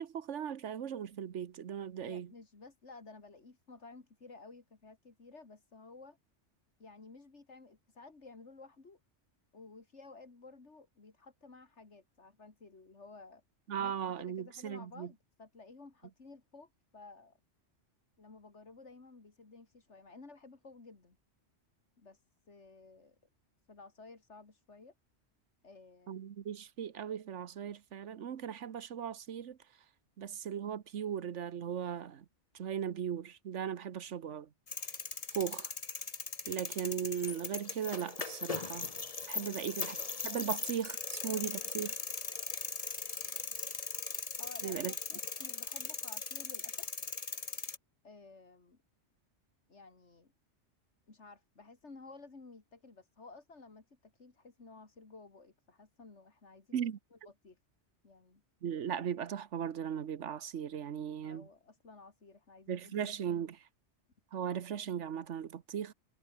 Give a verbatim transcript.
الخوخ ده ما بتلاقيهوش غير في البيت ده لا مبدئيا. مش بس، لا ده انا بلاقيه في مطاعم كتيرة قوي وكافيهات كتيرة، بس هو يعني مش بيتعمل، ساعات بيعملوه لوحده، وفي اوقات برضو بيتحط مع حاجات، عارفة انت اللي هو ميكس اه كده كذا حاجة المكسرات مع دي. بعض، فتلاقيهم حاطين الخوخ، فلما بجربه دايما بيسد نفسي شوية، مع ان انا بحب الخوخ جدا، بس آه، في العصاير صعب شوية. آه، ماليش فيه قوي في العصاير فعلا، ممكن احب اشربه عصير، بس اللي هو بيور ده اللي هو جهينة بيور ده انا بحب اشربه قوي، خوخ. لكن غير كده لا الصراحة. بحب بقية الحاجات، بحب البطيخ، سموذي بطيخ اه لا بيبقى لذيذ. البطيخ مش بحبه كعصير للأسف. آم، يعني مش عارف، بحس ان هو لازم يتاكل، بس هو اصلا لما انتي بتاكليه بتحسي ان هو عصير جوه بقك، فحاسه انه احنا عايزين ايه من البطيخ يعني. لا بيبقى تحفة برضه لما بيبقى عصير يعني. هو اصلا عصير، احنا عايزين ايه تاني؟ refreshing. هو refreshing عامة البطيخ.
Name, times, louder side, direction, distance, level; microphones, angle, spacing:
voice 1, 0.0-2.3 13.7-15.1 26.1-29.6 30.2-32.2 32.5-34.5 35.3-35.7 36.4-38.9 39.3-40.0 40.2-41.9 44.6-44.9 56.7-57.0 58.6-61.5 62.7-63.6 64.3-65.9, right 8 dB, 85° right, 1.3 m, -38 dB
voice 2, 2.0-6.2 6.8-9.0 9.5-13.4 13.8-14.0 14.3-17.4 18.2-21.2 22.0-23.2 23.7-24.9 25.6-26.3 39.4-39.8 40.0-40.2 44.4-46.9 48.0-48.8 49.7-50.3 51.1-57.6 58.0-58.4 61.2-63.1, left 3 dB, 75° left, 3.1 m, -54 dB
sound 1, 34.7-47.8, left 4 dB, 35° left, 1.1 m, -39 dB
omnidirectional pair, 1.2 m